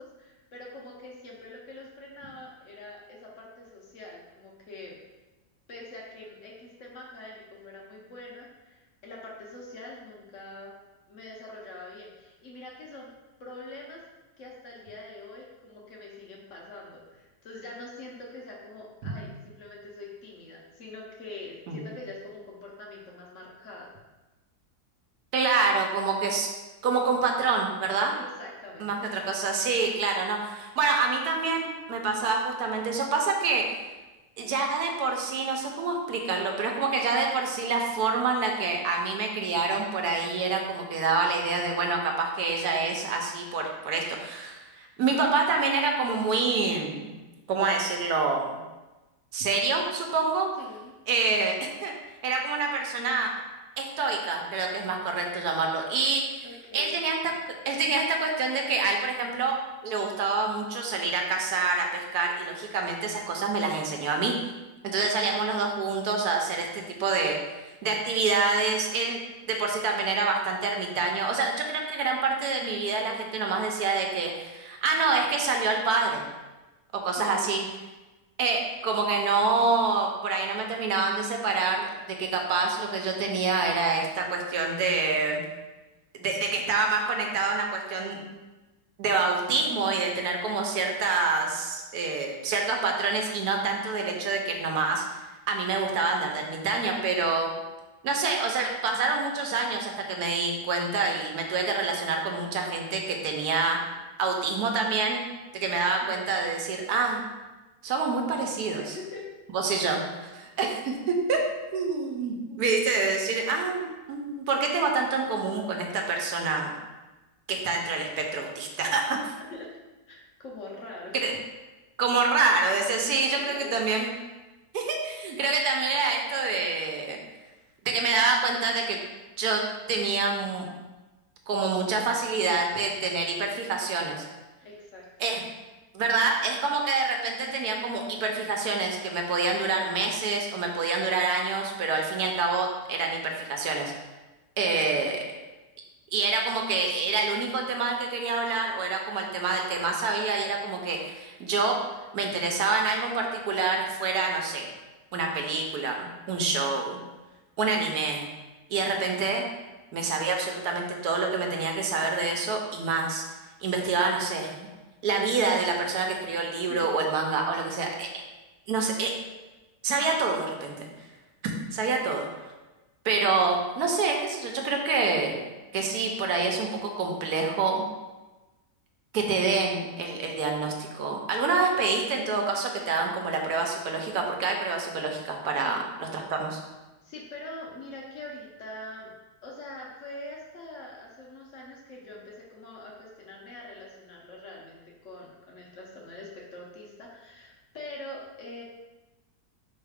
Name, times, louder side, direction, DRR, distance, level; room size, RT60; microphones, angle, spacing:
voice 1, 0.0-5.0 5.7-10.7 11.1-13.1 13.4-14.0 14.4-23.9 28.2-29.1 50.6-50.9 56.4-57.0 77.2-77.4 106.0-106.2 108.8-109.2 119.5-119.7 120.1-121.3 123.5-123.6 134.6-135.3 166.6-167.0 185.6-185.8 187.0-189.1 189.4-198.6, left 2 dB, 60° left, -2 dB, 1.0 m, -44 dB
voice 2, 25.3-26.5 26.8-28.1 28.8-33.7 34.4-47.1 47.5-48.5 49.3-50.5 51.1-51.9 52.2-53.3 53.8-56.4 56.7-59.6 59.8-64.4 64.8-67.4 67.8-69.2 69.5-76.2 76.9-77.6 78.4-85.4 86.2-88.2 89.0-97.5 98.0-103.8 104.2-105.2 105.5-107.2 107.8-109.0 109.5-111.4 111.7-116.7 117.5-119.3 121.1-121.3 122.0-124.1 124.7-127.2 127.8-129.0 129.4-130.7 131.5-134.3 135.2-135.4 135.9-143.9 144.6-145.2 146.1-151.8 152.1-154.7 155.1-157.0 157.6-158.3 158.7-159.4 159.9-163.2 163.6-164.7 165.0-168.1 168.7-169.1 169.8-170.9 171.7-172.3 173.0-175.4 175.7-177.8 179.1-186.6, right 4 dB, 80° right, 2 dB, 1.2 m, -27 dB
4.5 x 3.2 x 3.4 m, 1.1 s
omnidirectional pair, 1.7 m